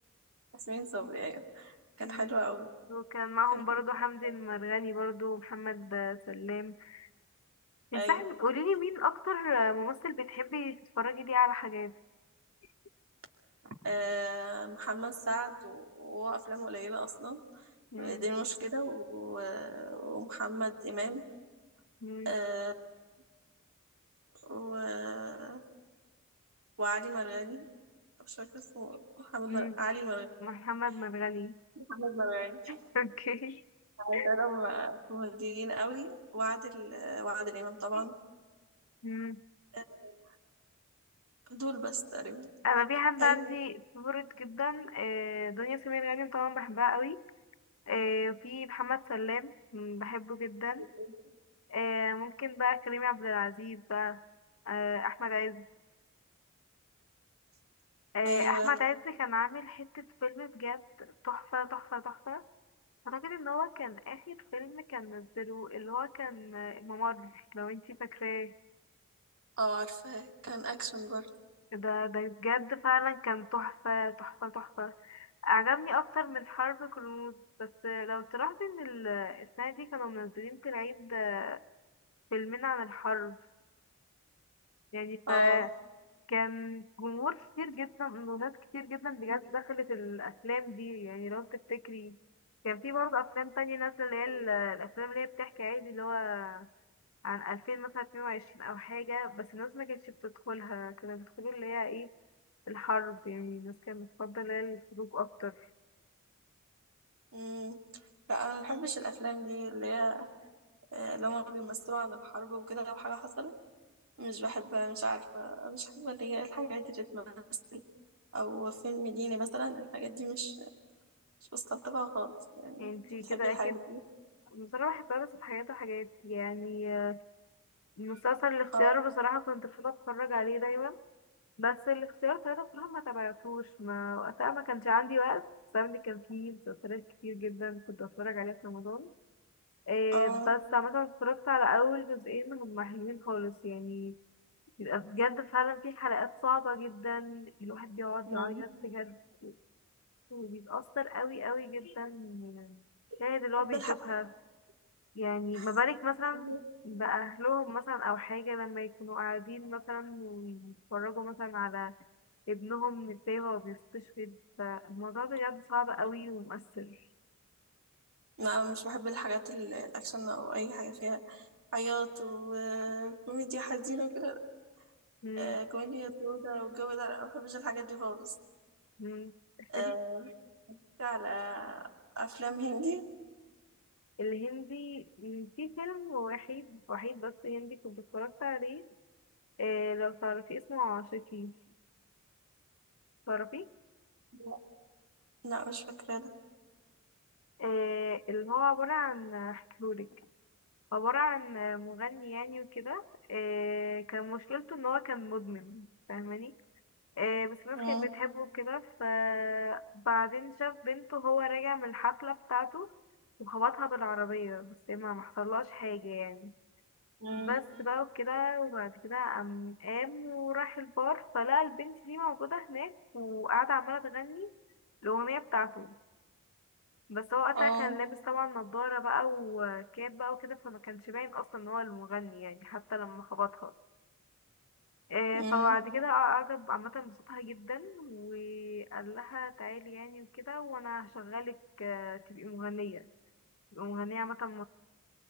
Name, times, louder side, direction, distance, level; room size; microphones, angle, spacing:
voice 1, 0.5-1.7 2.0-2.7 3.5-3.8 4.2-4.3 7.9-8.2 13.6-17.4 18.0-21.2 22.2-22.7 24.4-25.6 26.8-27.6 28.3-30.3 31.8-32.8 34.0-38.1 39.7-40.1 41.5-42.5 43.2-43.4 51.0-51.2 58.2-58.7 69.6-71.3 85.3-85.7 94.3-94.5 107.3-107.8 108.3-110.3 110.9-113.5 114.2-117.3 117.7-117.8 118.3-120.7 121.5-124.0 128.7-129.0 140.1-140.5 148.3-148.6 153.6-153.9 155.5-155.7 156.3-156.6 166.0-166.1 168.4-171.4 171.7-174.4 175.4-178.3 179.7-180.3 180.7-181.9 182.2-183.0 194.3-194.6 195.4-196.3 207.7-208.1 217.2-217.6 227.5-228.0 235.3-235.7, right 2 dB, 85° right, 2.7 m, -35 dB
voice 2, 2.0-2.4 2.9-7.1 7.9-11.9 17.9-18.2 22.0-22.3 29.5-29.7 30.4-31.6 32.9-33.6 34.1-34.3 37.9-38.0 39.0-39.4 42.6-47.2 47.9-50.9 51.7-54.2 54.7-55.7 58.1-62.4 63.1-68.5 71.7-81.6 82.3-83.4 84.9-85.7 86.3-92.2 92.6-96.7 97.2-102.1 102.7-105.5 122.8-123.8 124.5-127.2 128.0-131.0 131.6-135.5 135.7-139.1 139.9-144.1 144.8-149.5 150.3-152.8 153.2-154.3 155.1-156.5 156.8-161.9 162.5-167.0 175.2-175.6 179.0-179.3 179.8-179.9 184.2-188.9 189.6-191.5 193.3-193.7 197.6-200.1 200.9-206.5 207.2-212.9 213.4-216.5 217.4-224.5 225.0-225.9 227.1-233.7 235.1-243.1 243.7-244.6, left 5 dB, 80° left, 0.7 m, -34 dB
26.0 x 24.0 x 8.6 m
head